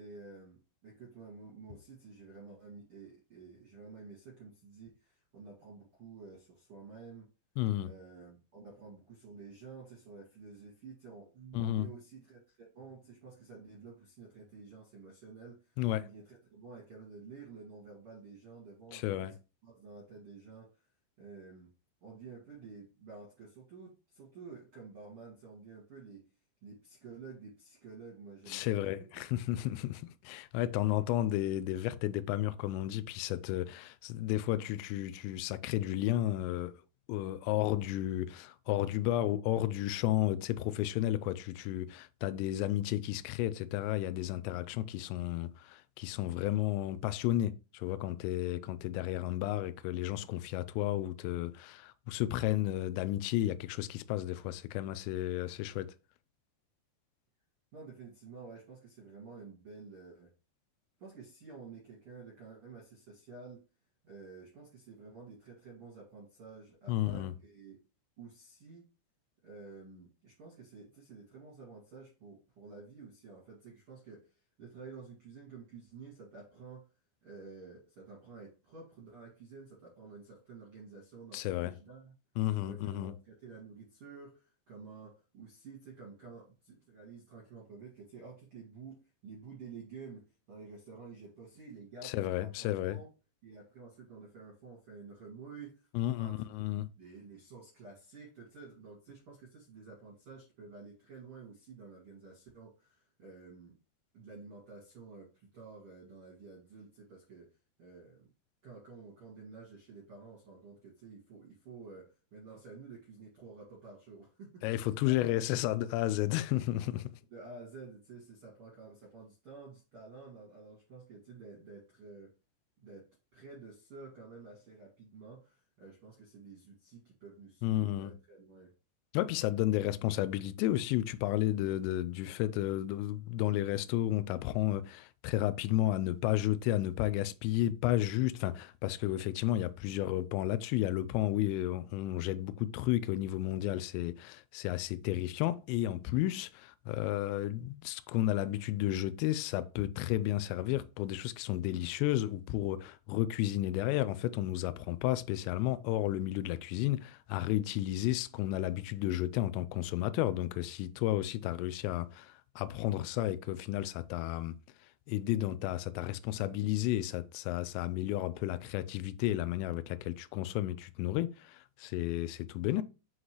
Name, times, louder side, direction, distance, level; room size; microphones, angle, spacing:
voice 1, 0.0-7.3 7.8-19.3 19.6-20.8 21.2-21.7 22.0-26.3 26.6-29.1 57.7-60.3 61.0-63.6 64.0-67.8 68.2-68.9 69.4-74.3 74.6-76.9 77.2-82.1 82.6-93.1 93.4-96.4 97.0-103.8 104.1-107.5 107.8-108.3 108.6-114.6 115.0-115.6 117.3-122.3 122.8-128.7, right 4 dB, 55° right, 1.5 m, -51 dB
voice 2, 7.6-7.9 11.5-11.9 15.8-16.0 18.9-19.3 28.5-36.7 37.1-55.9 66.9-67.3 81.3-81.7 82.4-83.1 92.0-93.0 95.9-96.9 114.6-117.1 127.6-128.1 129.1-164.5 165.1-172.8, left 14 dB, 90° left, 2.5 m, -32 dB
7.7 x 4.0 x 3.1 m
omnidirectional pair, 5.6 m